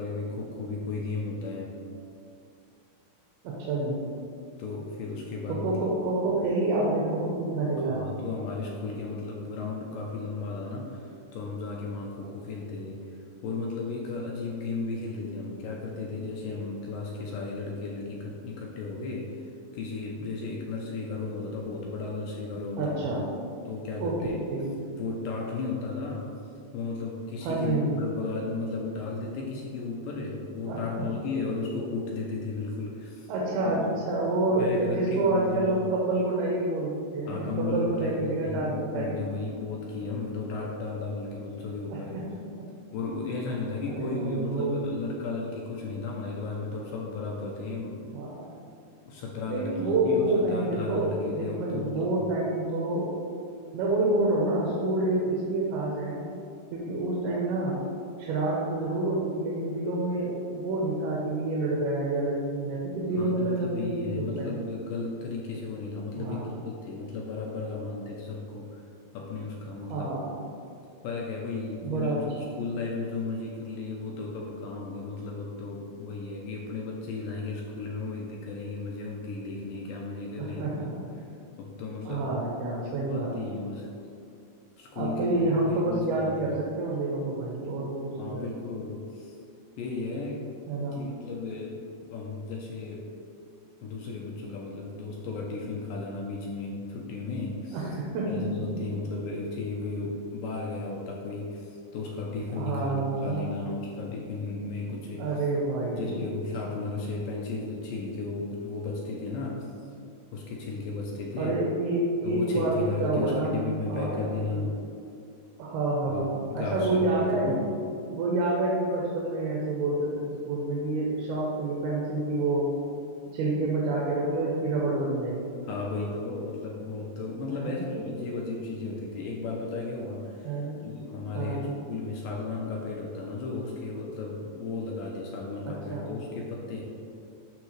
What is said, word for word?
कभी खो-खो भी कोई नियम होता है। अच्छा जी। तो फिर उसके तो बाद खो-खो मतलब खो-खो खेली आपने? खो-खो कितना खेला है? हाँ, तो हमारे स्कूल के मतलब ग्राउंड काफ़ी लंबा था ना, तो हम जाके वहाँ खो-खो खेलते थे। और मतलब एक अजीब गेम भी खेलते थे हम, क्या करते थे जैसे हम क्लास के सारे लड़के-लड़की इकट इकट्ठे हो गए, किसी जैसे एक नर्सरी का रूम होता था, बहुत बड़ा नर्सरी का रूम था वो, अच्छा, तो क्या ओके, करते, ओके। वो टाट नहीं होता था, वो मतलब किसी हाँ के जी, हाँ जी। ऊपर बगा मतलब डाल देते किसी के ऊपर, वो टाट डाल के और उसको कूट देते थे बिल्कुल, अच्छा, अच्छा, वो बैग रख के जिसको कूटते आजकल थे। लोग कंबल कोटाई भी बोलते हाँ, हैं, कंबल कंबल कोटाई कोटाई की जगह बोलते टाट हैं, कोटाई। हमने वही बहुत की है, हम तो टाट डाल डाल के बच्चों के ऊपर। और वो ऐसा नहीं था कि कोई भी वो मतलब लड़का लड़की कुछ नहीं था, हमारे क्लास में तो सब बराबर थे, हाँ, सत्रह नहीं वो लड़कियां थी और वो सत्रह टाइम अठारह तो लड़के थे एक हम मिनट, तो वो मतलब। टाइम तो मैं वही बोल रहा हूँ ना, स्कूल डेज इसलिए खास है क्योंकि उस टाइम ना शरारत तो जरूर होती थी लेकिन दिलों में वो नहीं था कि ये लड़का है या लड़की है, क्योंकि दिलों हाँ, में तो अगर मतलब यही फीलिंग है, तो पहले। मतलब गलत तरीके से वो नहीं था, मतलब एक हाँ, ही थे, मतलब बराबर का मानते थे सबको, अपने उसका मतलब। हाँ, पर है वही, बड़ा मतलब जो अच्छा। स्कूल लाइफ में जो मजे कर लिए वो तो अब कहाँ होगा, मतलब अब तो वही है कि अपने बच्चे ही जाएंगे स्कूल में, वही दे- करेंगे मजे, उनके ही देखने क्या मजे कर रहे हैं वो। अब तो मतलब हाँ यार, सही बात बातें ही है। हैं बस, स्कूल अब के तो ये हम तो दिन बस बस याद ही कर बढ़िया। सकते हैं उन दिनों को भाई, और तो कुछ हाँ नहीं कर बिल्कुल, सकते। यही है है ना? कि मतलब हम जैसे दूसरे बच्चों का मतलब दोस्तों का टिफिन खा जाना बीच में छुट्टी में, ऐसे होती है मतलब ऐसे कोई बाहर गया होता कोई, तो उसका टिफिन निकाल के खा लेना, हाँ, उसका टिफिन में कुछ अरे जैसे भाई, वो शार्पनर से पेंसिल छील के वो कुछ वो बचते थे ना, उसके छिलके बचते थे, अरे एक तो वो एक बार छिलके तो क्या डाल के हुआ ना। उसके डिब्बे में पैक कर हाँ, देना। हाँ, हाँ, और हाँ, अच्छा घास वो याद वगैरह है, वो। वो याद है कि बचपन में ऐसे बोलते थे स्कूल में कि ये शार्प ये पेंसिल की वो छिलके बचा के रख लो, इसकी रबड़ बन जाएगी। हाँ वही तो, मतलब बहुत तो मतलब ऐसे अजीब अजीब चीज़ें होती थी। एक बार पता है क्या हुआ, है ना? जो हमारे हाँ, स्कूल में सागवान का पेड़ होता है ना, जो उसके मतलब वो लगा दिया सागवान का पेड़, अच्छा, तो उसके पत्ते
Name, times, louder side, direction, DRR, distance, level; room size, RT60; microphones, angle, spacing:
voice 1, 0.0-1.8 4.6-5.8 7.9-13.2 13.4-23.3 23.7-24.4 25.0-26.3 26.7-33.3 33.7-33.9 34.6-35.8 37.3-42.2 42.9-48.2 49.1-52.1 63.2-68.8 69.1-70.2 71.0-80.7 81.6-82.3 82.8-83.9 84.8-86.6 88.2-89.3 89.8-90.5 90.9-93.1 93.8-97.9 98.2-105.3 105.9-109.7 110.3-111.6 112.2-114.8 116.1-116.2 116.5-117.6 125.6-130.6 130.8-136.8, left 3 dB, 75° left, -2 dB, 2.2 m, -34 dB
voice 2, 3.4-4.0 5.5-8.0 22.8-23.3 24.0-24.2 24.5-24.9 27.4-28.0 30.7-31.1 33.3-39.2 41.9-42.2 42.6-42.7 43.9-44.9 48.1-48.5 49.4-53.1 53.7-56.2 56.7-57.8 58.2-64.6 66.1-66.5 69.8-70.4 71.8-72.5 80.3-81.1 82.1-83.3 84.9-88.4 90.7-91.0 97.7-98.3 102.5-103.7 105.2-106.1 111.4-113.6 113.9-114.2 114.6-114.7 115.6-117.5 118.1-122.7 123.3-125.5 127.5-127.9 130.4-130.8 131.3-131.7 135.7-136.1, right 2 dB, 85° right, -4 dB, 2.9 m, -28 dB
12.5 x 4.2 x 3.2 m, 2.4 s
omnidirectional pair, 4.4 m